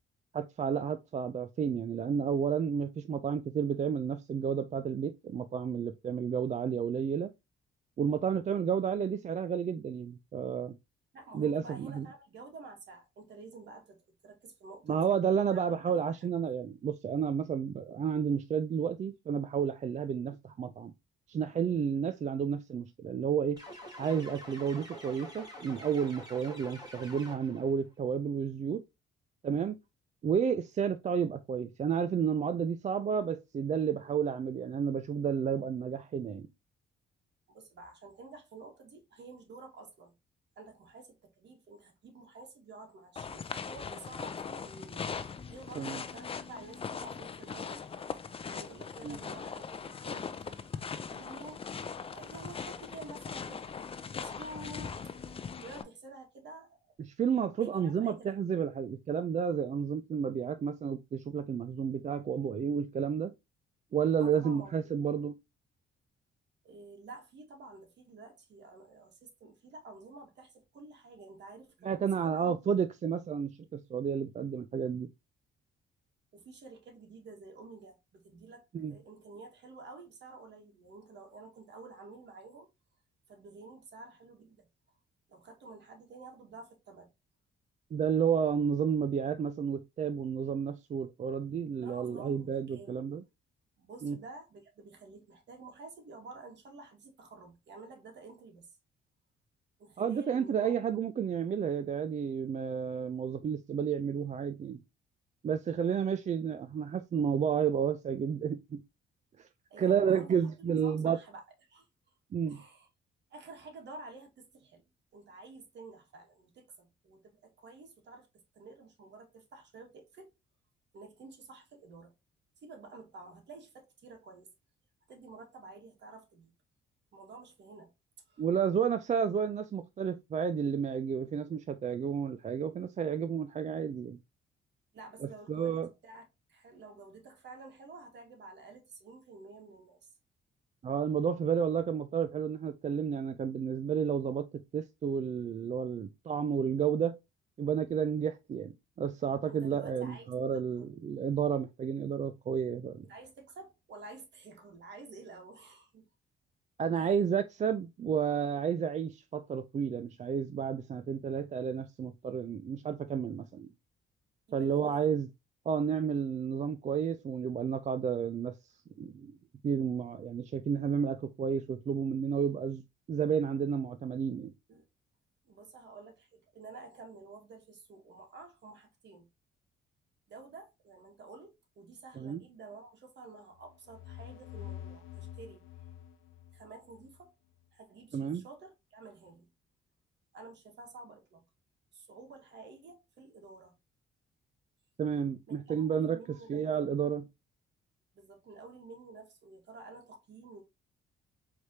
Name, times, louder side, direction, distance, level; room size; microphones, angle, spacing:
voice 1, 0.3-7.3 8.0-10.7 11.3-12.1 14.9-20.9 21.3-23.6 24.0-28.8 29.4-29.7 30.2-36.5 45.8-46.0 49.0-49.2 57.0-63.3 63.9-65.3 71.8-75.1 78.7-78.9 87.9-93.2 94.0-94.2 100.0-104.8 105.4-108.8 109.4-109.5 109.8-111.2 112.3-112.6 128.4-134.2 135.2-135.9 140.8-147.2 147.6-153.0 156.8-163.7 164.5-165.3 165.7-168.5 169.0-169.4 169.6-172.8 173.1-174.5 182.2-182.4 188.1-188.4 195.0-197.3, right 7 dB, 35° right, 0.4 m, -31 dB
voice 2, 11.1-15.1 15.5-16.5 37.5-40.1 40.6-45.1 45.5-47.8 48.5-53.8 54.2-56.8 57.6-58.3 64.2-65.0 66.6-72.7 76.3-82.7 83.3-84.7 85.3-87.1 91.7-92.4 92.7-93.2 93.8-98.7 99.8-100.7 109.7-111.9 112.4-112.9 113.3-114.8 115.1-118.3 118.5-120.3 120.9-122.1 122.6-124.5 125.1-126.5 127.1-127.9 128.3-128.4 134.9-140.0 149.5-151.1 153.0-156.1 157.0-157.1 164.5-165.1 174.7-174.8 175.5-179.3 180.3-185.6 186.5-187.3 187.7-189.5 190.3-191.4 191.9-193.7 195.5-196.7 198.2-200.6, right 3 dB, 60° right, 1.7 m, -50 dB
sound 1, 23.6-27.7, equal, 20° right, 2.8 m, -47 dB
sound 2, 43.2-55.8, left 6 dB, 30° left, 0.5 m, -40 dB
sound 3, 183.6-187.2, left 12 dB, 85° left, 0.6 m, -47 dB
4.6 x 3.3 x 2.7 m
cardioid pair, 90°, 20 cm